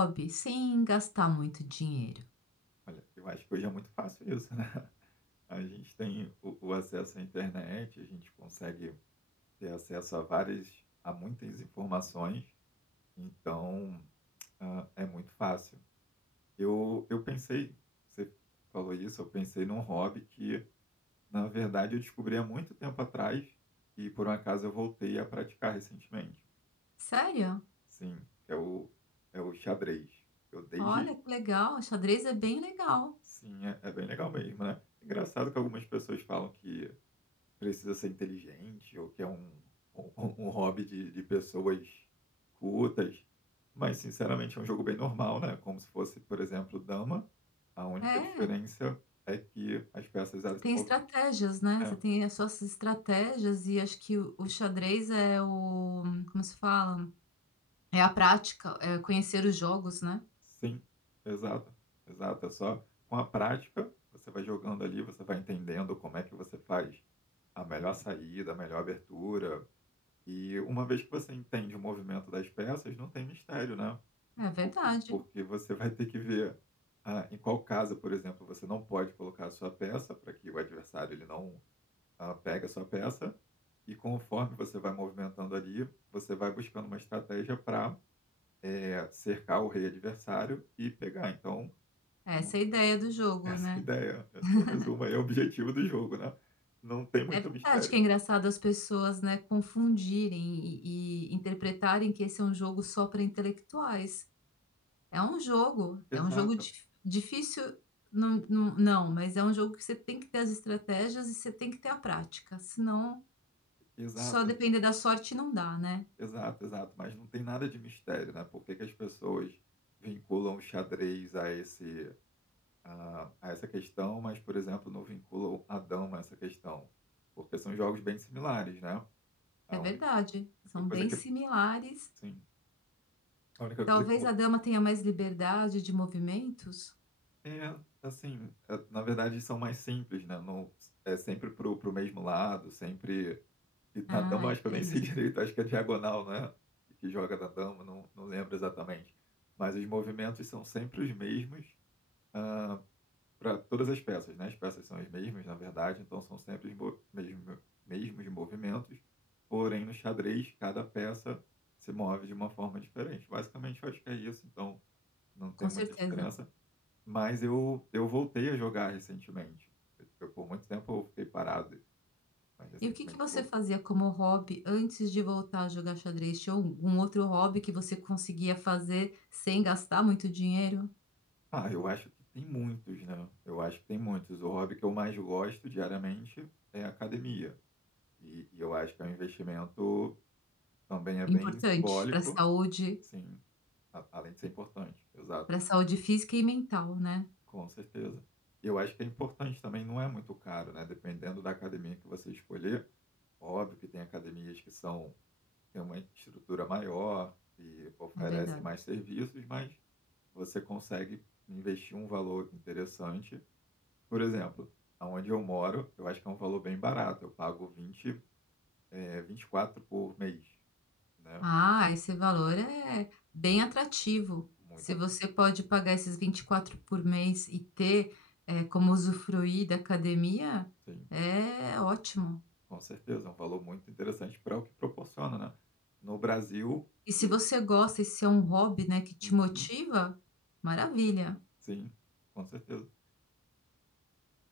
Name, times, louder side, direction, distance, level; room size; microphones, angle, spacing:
voice 1, 0.0-2.1 27.1-27.6 30.8-33.1 48.0-48.5 50.6-57.1 57.9-60.2 74.4-75.2 92.3-93.8 94.4-94.9 97.3-104.1 105.1-106.7 107.0-107.7 108.1-109.7 110.1-112.2 112.5-113.2 114.2-116.0 129.7-130.5 130.7-131.9 133.9-136.9 144.1-144.9 165.6-166.3 172.8-179.1 179.5-180.9 191.3-193.0 195.5-197.3 208.2-208.6 221.4-223.0 223.3-224.4 224.8-226.6 226.9-228.0 228.5-230.6 231.1-232.4 237.1-240.1 240.6-241.4, left 3 dB, 70° left, 1.2 m, -31 dB
voice 2, 2.9-4.9 5.5-9.0 9.6-12.4 13.2-14.1 14.6-15.7 16.6-17.8 18.2-18.3 18.7-20.6 21.3-23.5 24.0-26.3 28.0-28.9 29.3-30.1 30.5-31.1 33.4-34.7 35.0-36.9 37.6-39.6 39.9-42.0 42.6-43.2 43.7-47.2 47.8-49.0 49.3-50.9 51.8-51.9 60.6-60.8 61.2-61.6 62.1-62.8 63.1-63.9 64.3-67.0 67.6-69.6 70.3-74.0 74.6-74.7 75.1-76.5 77.0-80.1 80.4-81.6 82.2-83.3 83.9-88.0 88.6-91.7 92.3-92.5 93.4-96.3 96.8-97.9 106.1-106.5 114.0-114.5 116.2-119.6 120.0-122.1 122.8-126.9 127.5-129.0 129.7-130.0 130.9-131.0 132.2-132.4 133.6-134.2 137.4-140.7 141.0-143.3 143.9-146.5 147.0-149.0 149.6-151.7 152.3-152.8 153.4-157.6 157.9-159.0 159.5-161.4 161.8-164.8 165.4-165.8 166.1-166.4 167.1-169.6 170.2-171.8 172.6-172.8 173.1-173.4 181.5-182.1 182.3-186.5 186.7-187.5 188.2-190.1 190.9-192.4 193.1-193.4 193.9-195.4 197.5-198.2 198.6-202.8 203.4-205.1 205.7-207.3 207.6-209.7 210.3-211.2 211.5-213.3 214.1-214.7 215.0-218.2 218.9-220.4 221.2-221.5 224.6-224.8 230.9-231.0 232.7-235.5 236.0-236.8 237.2-237.3 239.2-239.7 241.7-241.9 242.3-242.9, equal, 10° left, 1.6 m, -38 dB
6.3 x 4.5 x 4.3 m
head